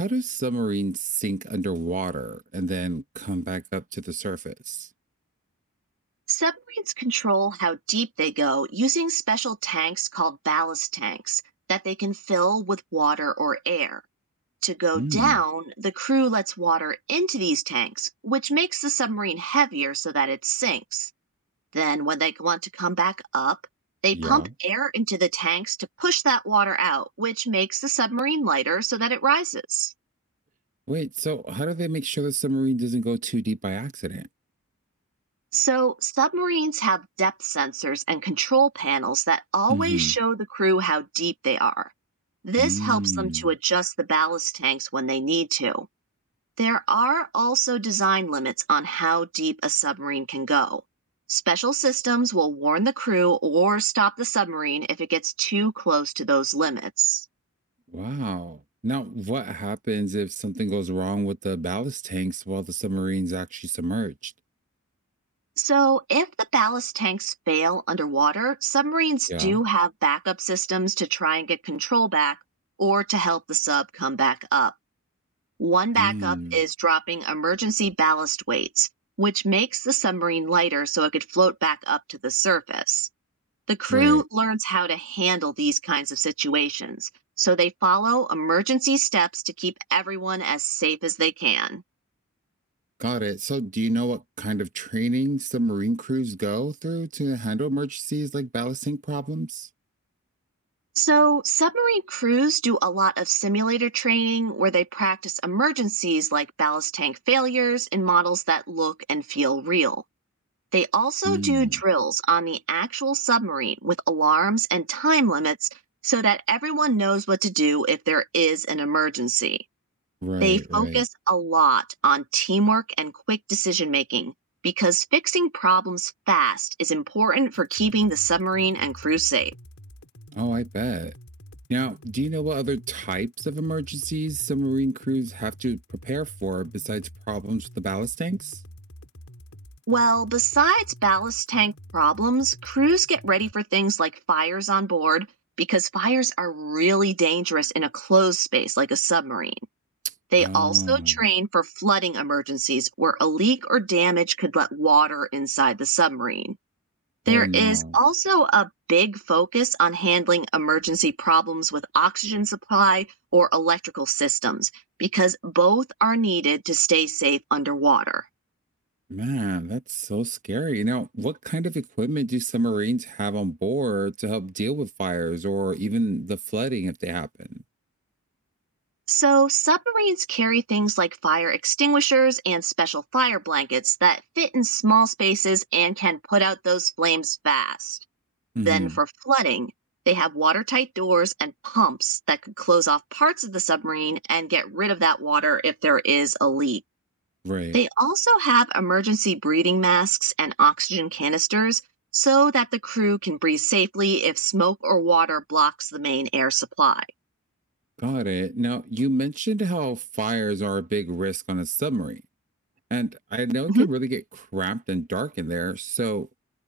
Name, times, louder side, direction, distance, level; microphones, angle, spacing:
voice 1, 0.0-4.9 14.9-15.4 24.1-24.5 30.9-34.3 39.7-40.1 42.6-43.5 57.9-64.3 69.3-69.6 76.0-76.6 83.9-84.2 93.0-99.7 111.2-111.8 120.2-121.0 130.3-131.1 131.7-135.8 136.0-138.6 150.4-151.1 157.3-157.9 169.1-177.6 188.5-189.0 197.4-197.8 208.0-212.2 212.9-216.3, right 2 dB, 35° right, 1.1 m, -28 dB
voice 2, 6.3-11.4 11.7-14.0 14.6-21.1 21.7-23.6 24.0-29.9 35.5-41.9 42.4-45.9 46.6-50.8 51.3-57.2 65.6-72.4 72.8-74.7 75.6-78.9 79.2-83.1 83.7-87.1 87.4-91.8 101.0-110.0 110.7-115.7 116.0-119.6 120.4-124.3 124.6-129.5 139.9-145.3 145.6-149.5 150.3-156.6 157.3-163.1 163.3-164.7 165.0-168.2 179.1-188.0 188.7-189.7 190.1-196.8 197.7-201.8 202.1-207.1 213.7-213.9, right 5 dB, 65° right, 2.8 m, -22 dB
sound 1, 127.5-143.5, equal, 80° left, 6.5 m, -46 dB
head